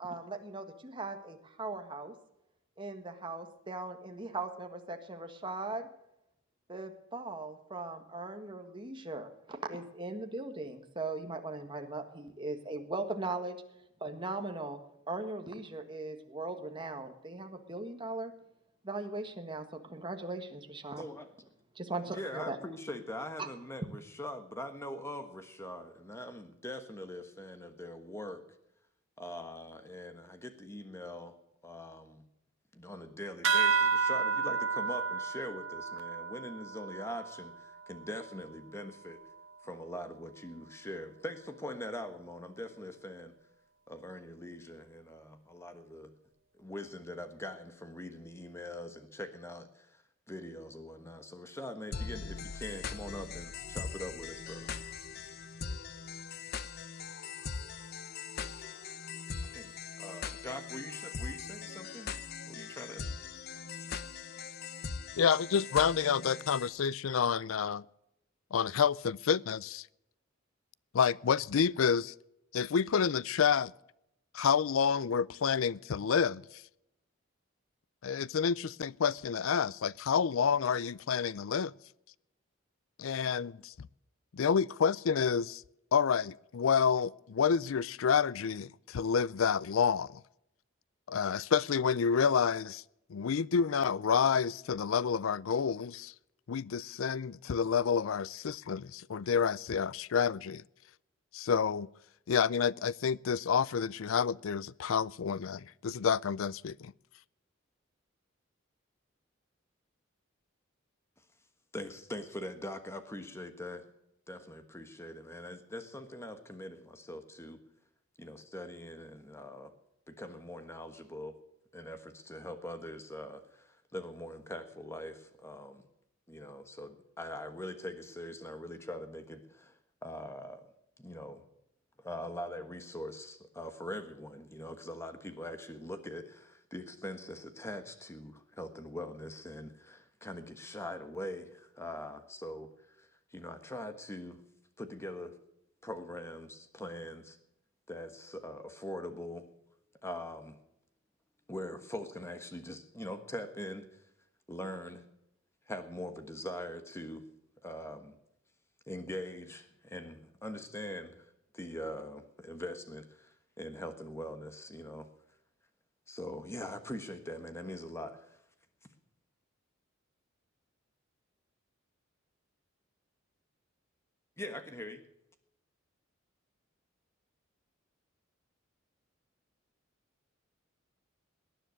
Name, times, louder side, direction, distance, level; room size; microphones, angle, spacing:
voice 1, 0.0-2.1 2.8-5.9 6.7-13.6 14.0-14.8 15.1-18.3 18.8-21.0 21.7-22.6 23.4-23.5, right 2 dB, 25° right, 1.5 m, -39 dB
voice 2, 21.0-21.3 22.1-28.5 29.2-31.4 31.6-32.3 32.7-39.2 39.6-43.3 43.9-46.1 46.5-54.7 58.6-58.7 59.4-62.2 62.5-63.0 111.7-113.9 114.3-117.6 118.2-119.7 120.1-121.4 121.7-125.8 126.3-130.7 131.0-131.4 132.0-144.4 144.8-145.4 145.8-147.4 147.9-149.5 150.0-150.6 151.5-154.0 154.5-155.0 155.7-157.3 157.6-158.1 158.9-161.3 161.5-165.1 166.1-168.4 174.4-175.0, left 1 dB, 15° left, 1.4 m, -43 dB
sound 1, 33.4-38.4, right 5 dB, 75° right, 1.1 m, -31 dB
sound 2, 51.9-66.7, left 5 dB, 50° left, 0.7 m, -41 dB
voice 3, 65.2-67.8 68.5-69.8 70.9-72.1 72.5-73.7 74.3-76.4 78.0-81.7 83.0-83.7 84.3-85.6 85.9-90.2 91.1-92.8 93.1-96.1 96.5-100.6 101.3-101.9 102.3-106.9, left 6 dB, 90° left, 0.5 m, -29 dB
19.0 x 10.0 x 6.5 m
head